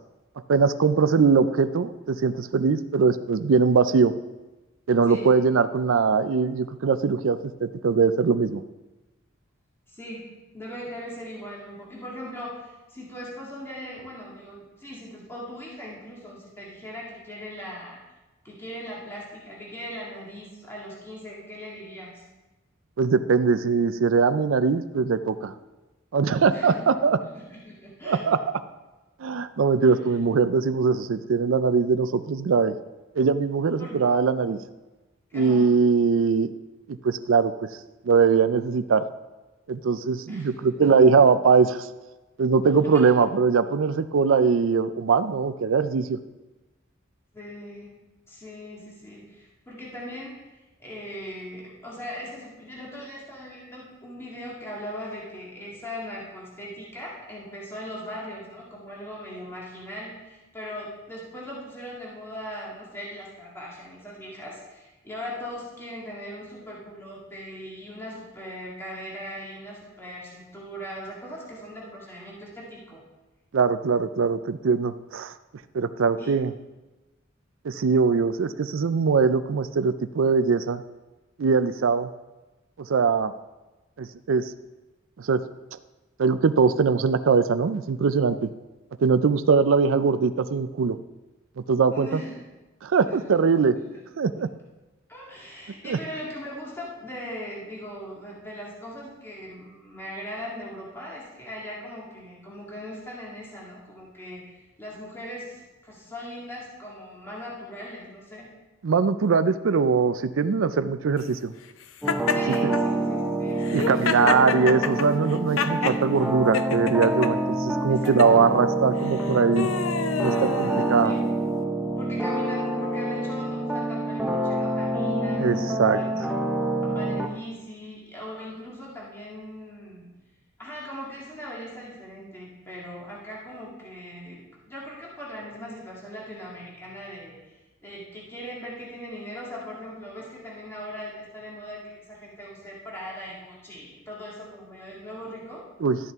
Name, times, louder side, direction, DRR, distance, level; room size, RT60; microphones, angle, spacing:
voice 1, 0.5-4.1 4.9-8.6 23.0-25.5 26.1-27.2 28.1-28.4 29.2-32.8 33.2-34.6 35.3-36.5 36.9-37.7 38.0-39.0 39.7-41.9 42.4-46.2 73.5-75.3 75.7-76.5 77.6-80.8 81.4-82.1 82.8-83.3 84.0-84.5 85.2-85.4 86.2-88.5 89.0-91.0 91.7-92.2 92.8-93.7 94.2-94.5 95.8-96.0 108.8-111.5 112.5-112.7 113.7-119.7 120.2-121.1 125.4-126.0 145.8-146.0, right 5 dB, 75° right, 12 dB, 0.4 m, -21 dB
voice 2, 9.9-10.3 10.5-18.0 18.4-22.2 26.5-28.2 30.1-30.3 33.8-34.0 35.3-35.7 40.3-41.1 42.8-43.1 47.3-47.9 48.3-50.4 50.8-73.0 76.2-76.4 91.9-92.3 93.1-94.0 95.1-108.5 112.3-114.3 115.8-116.1 117.9-118.5 121.0-121.4 122.0-126.4 126.8-130.1 130.6-137.4 137.8-145.7, equal, 10° left, -5 dB, 2.0 m, -39 dB
sound 1, 112.0-127.3, right 1 dB, 5° right, 0.6 m, -27 dB
Laughter, 112.1-112.8 113.6-116.0 116.5-117.3 118.0-118.3 119.1-121.3, left 6 dB, 85° left, 0.5 m, -28 dB
12.5 x 8.0 x 3.6 m, 1.1 s
head